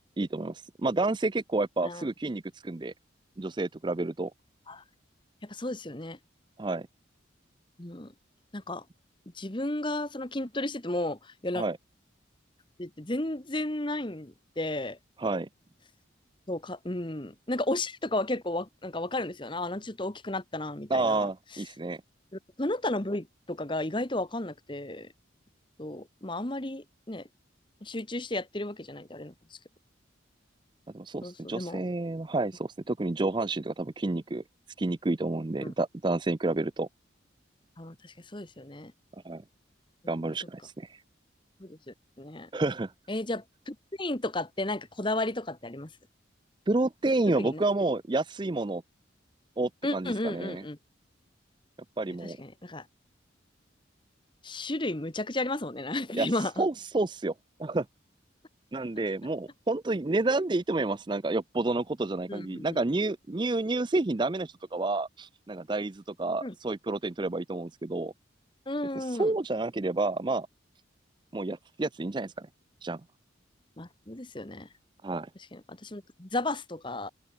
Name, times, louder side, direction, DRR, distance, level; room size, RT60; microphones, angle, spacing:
voice 1, 0.2-2.9 3.4-4.3 6.6-6.9 11.5-11.8 15.2-15.5 20.9-22.0 30.9-34.4 34.8-36.9 39.2-39.4 40.1-41.0 42.5-42.9 46.7-48.8 49.6-50.6 52.0-52.4 56.1-56.3 56.6-57.3 57.6-57.9 58.7-68.1 69.0-70.5 71.3-72.5 72.8-73.0 75.0-75.3, right 2 dB, 25° right, 0.4 m, -29 dB
voice 2, 5.4-6.2 7.8-8.1 8.5-8.8 9.3-11.6 12.8-15.0 16.5-21.3 22.3-25.1 25.8-27.2 27.8-29.3 31.2-31.8 35.6-35.7 37.8-38.9 41.6-42.5 43.1-45.9 47.4-47.6 49.8-50.8 52.2-52.8 54.4-56.5 62.3-62.8 66.4-66.5 68.7-69.3 73.8-74.7 75.5-77.1, left 2 dB, 25° left, 1.4 m, -33 dB
open air
head